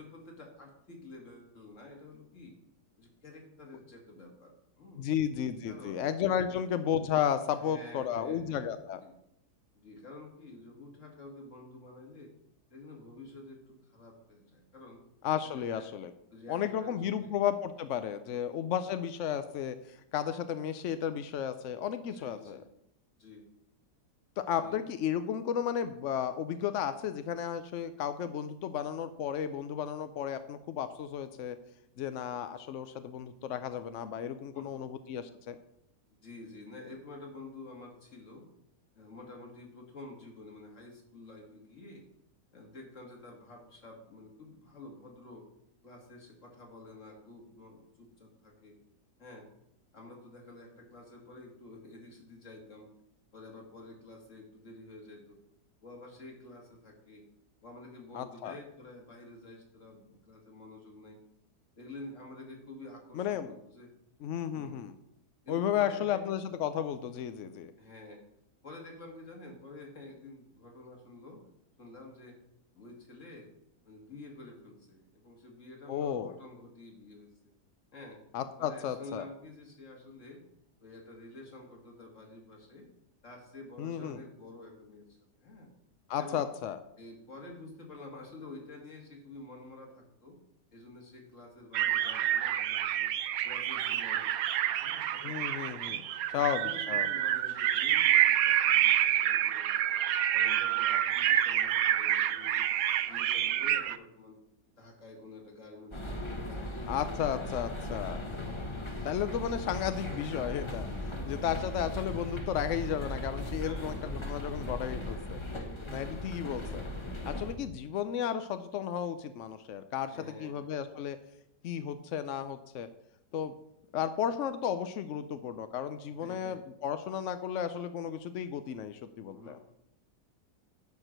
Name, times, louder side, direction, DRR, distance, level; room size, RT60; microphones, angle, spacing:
voice 1, 0.0-2.6 3.0-5.1 5.7-6.0 6.4-6.6 7.5-8.7 9.0-9.1 9.7-12.3 12.7-15.0 15.4-15.9 16.3-17.4 22.1-22.6 23.2-23.5 24.6-24.9 34.5-34.8 36.2-38.5 38.9-42.0 42.5-45.4 45.8-48.8 49.2-49.5 49.9-52.9 53.3-55.4 55.8-57.2 57.6-61.2 61.8-63.9 64.5-64.8 65.4-66.2 67.8-68.2 68.6-71.4 71.8-72.4 72.7-73.5 73.8-77.5 77.9-78.2 78.6-80.5 80.8-82.9 83.2-85.7 86.2-86.5 87.0-90.4 90.7-93.1 93.4-95.5 95.8-99.7 100.3-102.7 103.0-104.4 104.8-107.2 111.1-111.2 113.6-114.6 115.5-115.9 116.6-116.8 117.5-117.7 120.0-120.7 126.2-126.6 129.3-129.5, left 2 dB, 45° left, 1 dB, 2.2 m, -49 dB
voice 2, 5.0-9.0 15.2-16.1 16.5-22.6 24.4-31.6 32.0-35.6 58.1-58.5 63.1-63.6 64.2-64.9 65.5-67.7 75.9-76.3 78.3-79.3 83.8-84.2 86.1-86.8 95.2-96.0 96.3-97.1 106.9-108.2 109.0-110.9 111.3-113.9 114.2-115.4 115.9-116.8 117.3-121.2 121.6-122.9 123.3-123.5 123.9-129.6, left 9 dB, 65° left, 10 dB, 0.7 m, -33 dB
sound 1, 91.7-104.0, right 12 dB, 70° right, 0.9 m, -28 dB
sound 2, 105.9-117.5, left 1 dB, 20° left, 0.8 m, -38 dB
11.0 x 4.6 x 6.5 m, 0.78 s
omnidirectional pair, 1.8 m